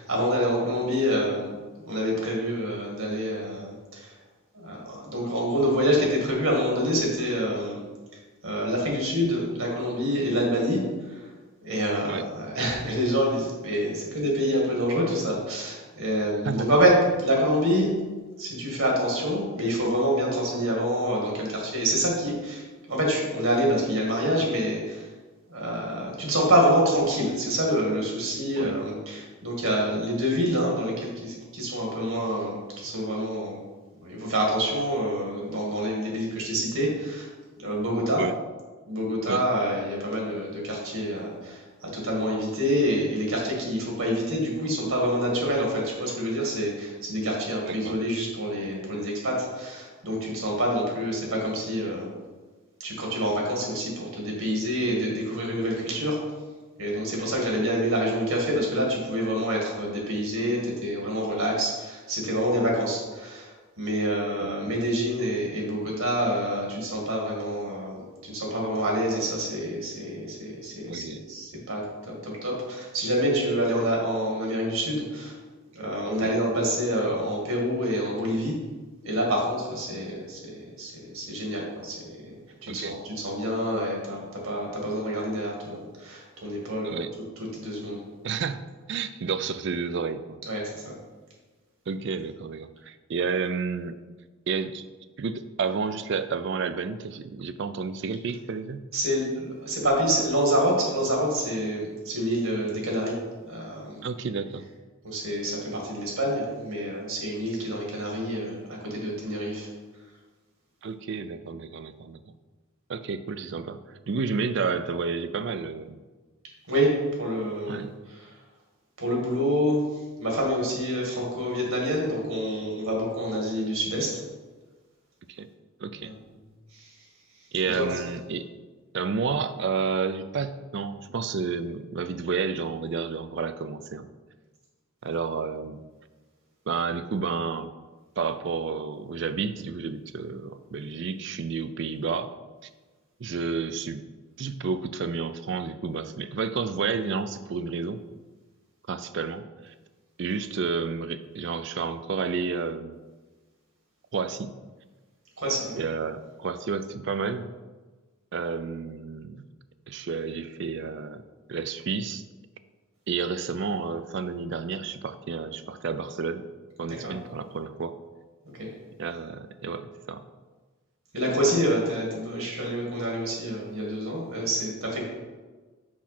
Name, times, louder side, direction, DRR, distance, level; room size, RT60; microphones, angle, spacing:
voice 1, 0.0-4.1 4.5-7.8 8.4-11.3 11.6-17.0 17.2-18.0 18.4-25.1 25.5-33.6 34.0-37.3 37.6-38.2 38.9-52.1 52.8-56.2 56.8-75.4 75.7-78.6 79.0-87.0 87.5-88.0 90.5-91.0 98.9-104.1 105.0-109.7 116.7-117.8 119.0-119.8 120.2-124.1 126.0-126.1 126.7-126.9 127.7-127.9 155.4-155.8 167.0-167.1 168.6-168.7 171.1-175.0, equal, 75° right, -2 dB, 2.2 m, -27 dB
voice 2, 47.7-48.0 64.4-64.8 70.9-71.2 76.2-76.3 82.7-83.0 86.8-87.1 88.2-90.4 91.9-94.0 94.5-94.9 95.2-98.8 104.0-104.6 110.8-112.2 112.9-116.0 117.7-117.9 125.3-125.5 125.8-126.1 127.5-128.5 128.9-134.1 135.0-135.8 136.7-137.7 138.2-142.4 143.2-144.1 144.4-148.0 148.9-149.7 150.2-153.0 154.1-154.5 155.8-157.5 158.3-159.5 159.9-161.2 161.5-162.2 163.1-166.5 166.8-168.0 169.0-170.3, right 5 dB, 55° right, 12 dB, 0.4 m, -31 dB
6.1 x 5.9 x 4.3 m, 1.3 s
head